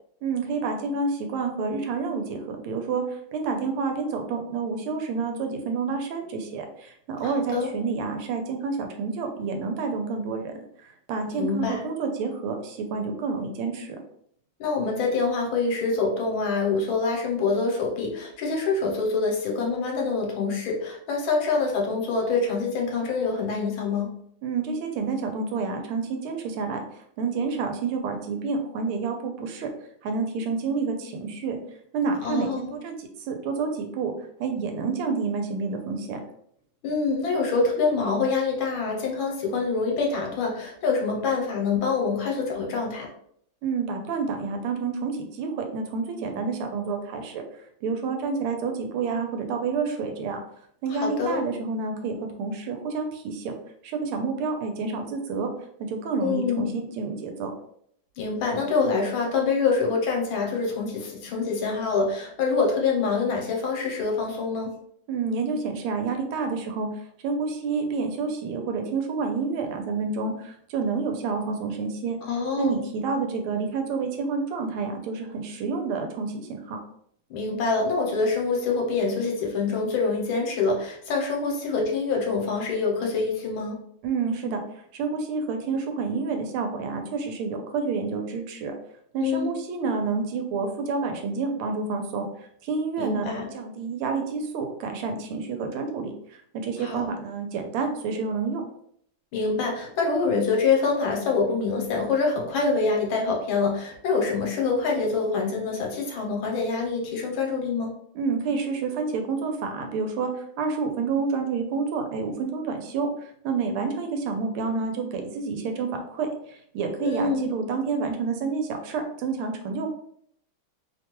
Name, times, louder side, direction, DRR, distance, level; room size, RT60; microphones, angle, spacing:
voice 1, 0.2-10.5 11.1-14.0 24.4-26.8 27.2-29.7 30.0-31.6 31.9-34.1 34.4-36.2 43.6-47.4 47.8-50.4 50.8-53.5 53.8-55.5 55.8-57.5 65.1-66.9 67.2-72.2 72.6-76.8 84.0-84.6 84.9-88.7 89.1-92.3 92.6-98.6 108.1-113.1 113.4-119.9, right 4 dB, 85° right, 4 dB, 1.5 m, -29 dB
voice 2, 7.2-7.7 11.4-11.8 14.6-24.1 32.2-32.7 36.8-43.1 50.9-51.4 56.2-56.7 58.2-64.8 72.2-72.8 77.3-83.8 89.2-89.5 93.0-93.5 96.8-97.0 99.3-107.9 117.0-117.5, left 4 dB, 75° left, 0 dB, 1.4 m, -25 dB
3.4 x 2.2 x 2.9 m, 0.68 s
omnidirectional pair, 2.3 m